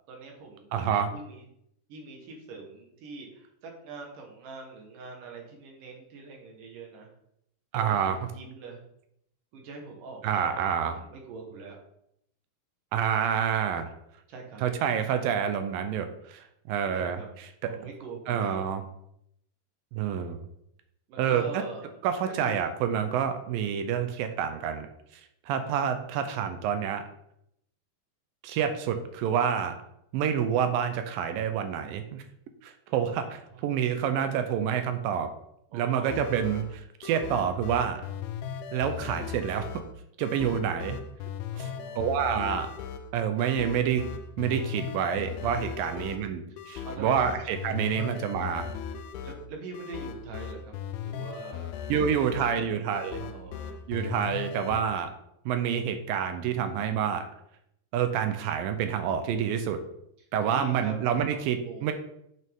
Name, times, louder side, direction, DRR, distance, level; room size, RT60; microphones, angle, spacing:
voice 1, 0.1-0.7 1.1-1.5 1.9-7.1 7.7-8.8 9.5-11.8 14.3-14.6 16.9-17.3 17.7-18.6 21.1-21.9 22.3-22.6 33.2-33.7 35.7-36.5 41.5-42.5 45.7-46.2 46.8-47.3 48.0-48.1 49.2-50.8 51.0-52.3 53.2-53.8 60.4-61.0 61.3-61.9, right 4 dB, 60° right, 1 dB, 2.7 m, -43 dB
voice 2, 0.7-1.1 7.7-8.2 10.2-11.0 12.9-13.9 14.6-17.2 18.3-18.8 19.9-20.4 21.2-21.6 22.0-24.9 25.5-27.0 28.4-29.8 30.1-32.2 32.6-35.3 35.7-38.0 38.7-39.7 40.2-41.0 41.6-41.7 42.0-42.7 43.1-44.0 44.4-48.7 51.9-53.2 53.9-55.1 55.5-57.2 57.9-59.8 60.3-61.9, right 8 dB, 80° right, 7 dB, 2.1 m, -28 dB
sound 1, 36.1-54.8, left 8 dB, 85° left, 2.3 m, -38 dB
9.1 x 5.6 x 3.6 m, 0.75 s
omnidirectional pair, 4.7 m